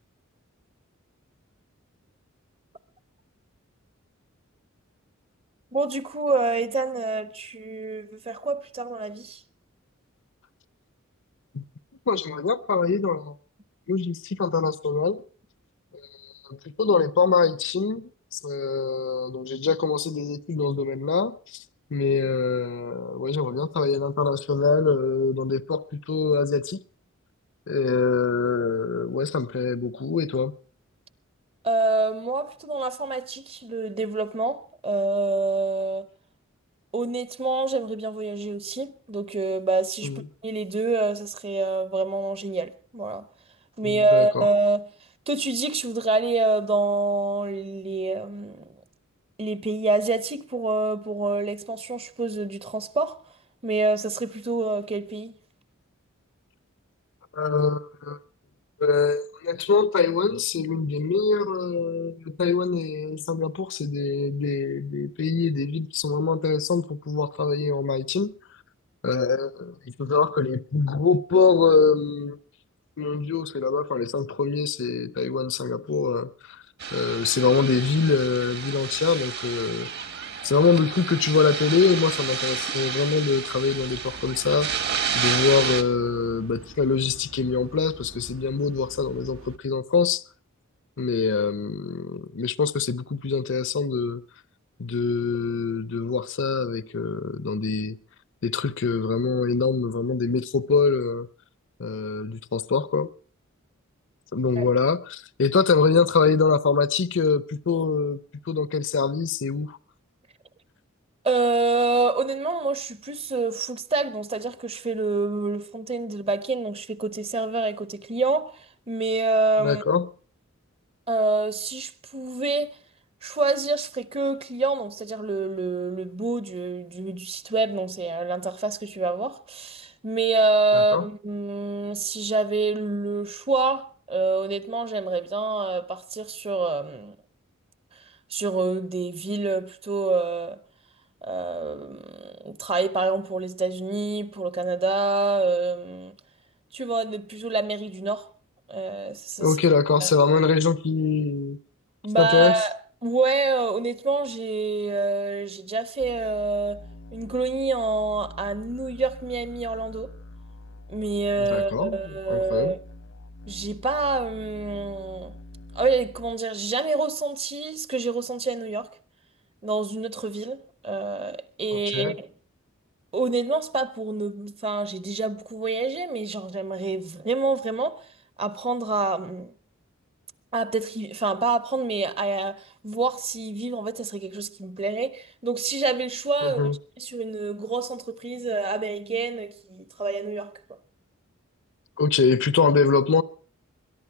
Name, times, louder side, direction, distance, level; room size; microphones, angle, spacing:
voice 1, 5.7-9.4 31.6-36.1 36.9-40.1 40.4-43.3 43.8-44.8 45.3-48.7 49.4-53.2 53.6-55.3 104.6-104.7 111.2-119.8 121.1-122.8 123.2-137.2 138.3-140.6 141.2-146.2 146.7-148.3 148.7-149.5 150.0-150.1 152.0-156.8 157.1-160.1 160.9-162.8 163.5-165.3 165.8-168.9 169.6-172.3 173.1-178.0 178.4-179.5 180.5-186.7 187.0-190.8, right 3 dB, 30° right, 0.7 m, -26 dB
voice 2, 12.1-13.3 13.9-15.2 16.5-21.6 21.9-26.8 27.7-30.5 40.0-40.2 43.8-44.5 57.3-58.2 58.8-68.3 69.0-72.4 73.0-76.3 76.9-79.9 80.4-84.7 85.1-90.2 91.0-94.2 94.8-98.0 98.4-101.3 101.8-103.1 104.3-109.8 119.6-120.1 130.9-131.1 149.4-151.6 152.2-152.6 161.4-162.8 171.7-172.2 186.4-186.8 192.0-193.2, left 5 dB, 60° left, 0.6 m, -24 dB
sound 1, 76.8-85.8, right 7 dB, 50° right, 1.4 m, -30 dB
sound 2, 83.7-89.6, right 2 dB, 75° right, 0.9 m, -46 dB
sound 3, 156.0-166.3, left 2 dB, 80° left, 1.0 m, -45 dB
21.5 x 11.5 x 4.7 m
head